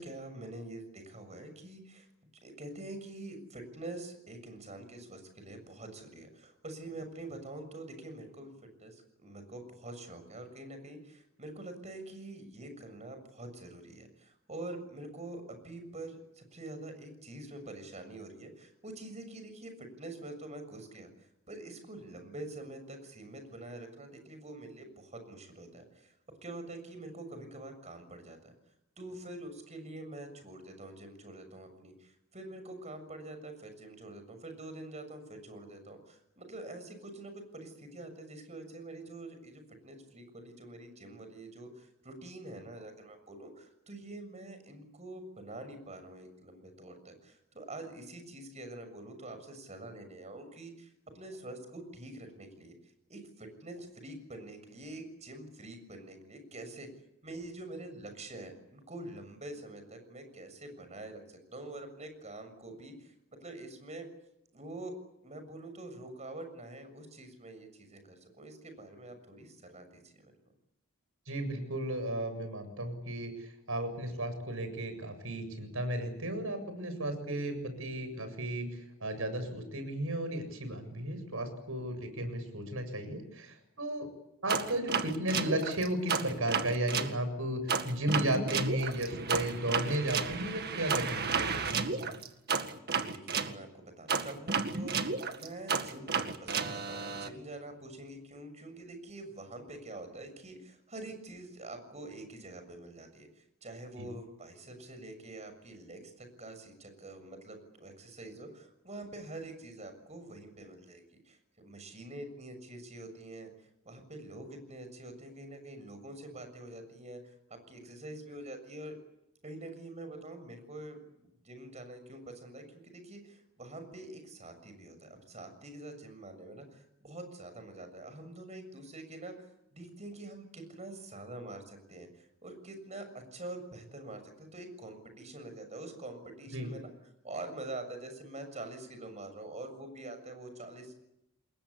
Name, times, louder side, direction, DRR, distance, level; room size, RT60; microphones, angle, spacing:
voice 1, 0.0-2.1 2.4-8.5 8.8-26.1 26.4-28.5 29.0-50.9 51.1-52.7 53.1-56.9 57.2-64.1 64.5-65.0 65.2-70.3 92.8-113.5 113.9-117.3 117.7-119.0 119.4-136.9 137.2-140.9, right 2 dB, 30° right, 9 dB, 6.9 m, -46 dB
voice 2, 71.3-84.1 84.4-92.1 104.0-104.1 136.5-136.7, right 1 dB, 70° right, 9 dB, 7.5 m, -34 dB
sound 1, 84.5-87.1 87.7-93.5 94.1-97.3, right 5 dB, 50° right, 1.9 m, -32 dB
29.0 x 21.5 x 8.5 m, 0.81 s
head